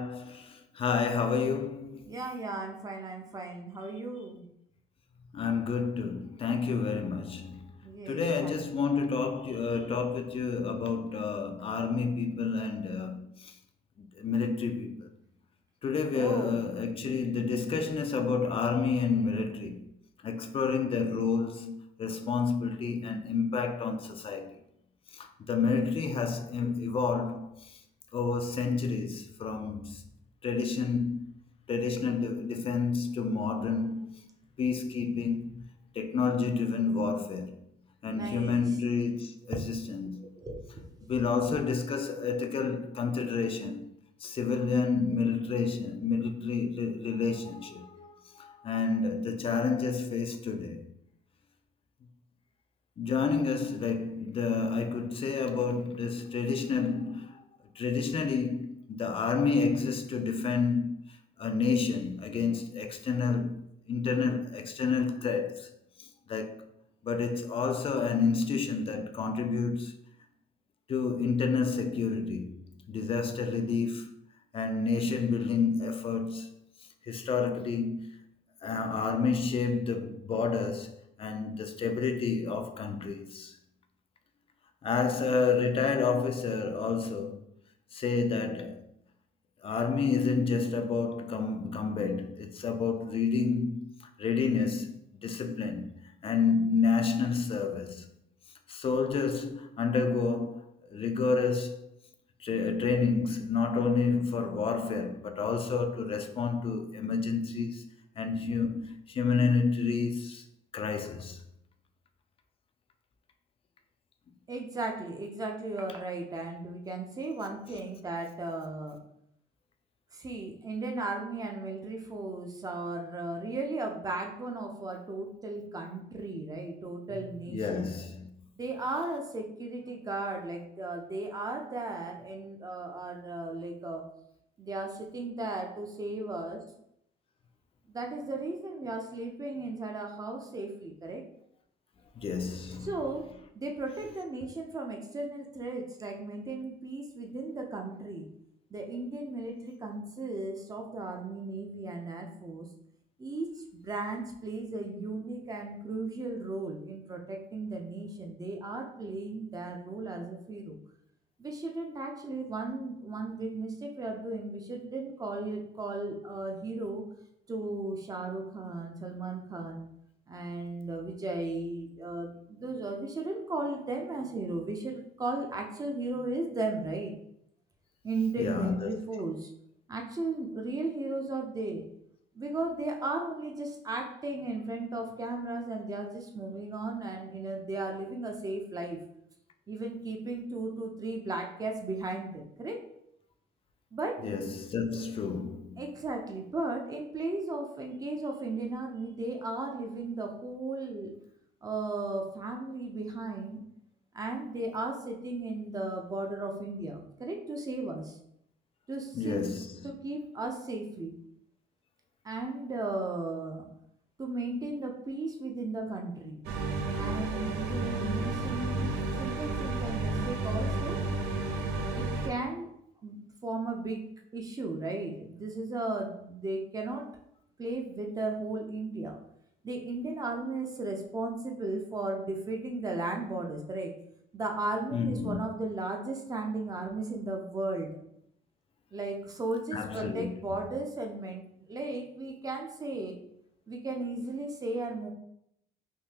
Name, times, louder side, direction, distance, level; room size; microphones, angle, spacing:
voice 1, 0.0-2.1 5.3-7.7 8.1-13.5 14.1-15.1 15.8-19.9 20.2-24.6 25.1-27.8 28.1-30.0 30.4-31.3 31.7-34.3 34.6-35.6 36.0-37.5 38.0-40.2 41.1-43.9 44.2-50.8 53.0-57.4 57.8-60.9 61.4-63.6 63.9-65.7 66.0-66.7 67.0-69.9 70.9-74.1 74.5-76.5 77.1-78.1 78.6-83.5 84.8-87.4 87.9-88.8 89.6-93.9 94.2-95.9 96.2-98.1 98.7-101.9 102.4-107.9 108.2-110.4 110.7-111.4 127.5-128.3 142.2-142.9 178.4-178.9 194.2-195.8 209.1-209.9 234.9-235.4 239.7-240.3, left 5 dB, 35° left, 0.4 m, -30 dB
voice 2, 2.1-4.5 7.8-8.6 16.1-16.6 38.1-38.8 39.4-39.6 40.4-40.9 41.1-41.2 41.5-41.6 114.5-119.0 120.1-128.0 128.6-134.2 134.6-136.7 137.9-141.3 142.8-148.3 148.7-152.7 153.2-160.8 161.4-167.1 167.5-169.9 170.3-177.1 178.0-179.5 179.9-181.9 182.3-189.0 189.7-192.8 193.9-194.3 195.8-201.2 201.6-203.6 204.1-208.2 208.9-209.4 209.8-211.2 212.2-213.7 214.2-216.4 217.0-218.9 219.2-221.1 221.9-222.7 223.0-227.1 227.6-229.2 229.6-233.9 234.3-237.9 238.9-243.2 243.7-245.1, right 2 dB, 20° right, 0.6 m, -36 dB
sound 1, 216.4-222.3, right 2 dB, 85° right, 0.5 m, -32 dB
3.6 x 2.7 x 2.8 m
cardioid pair, 110°, 17 cm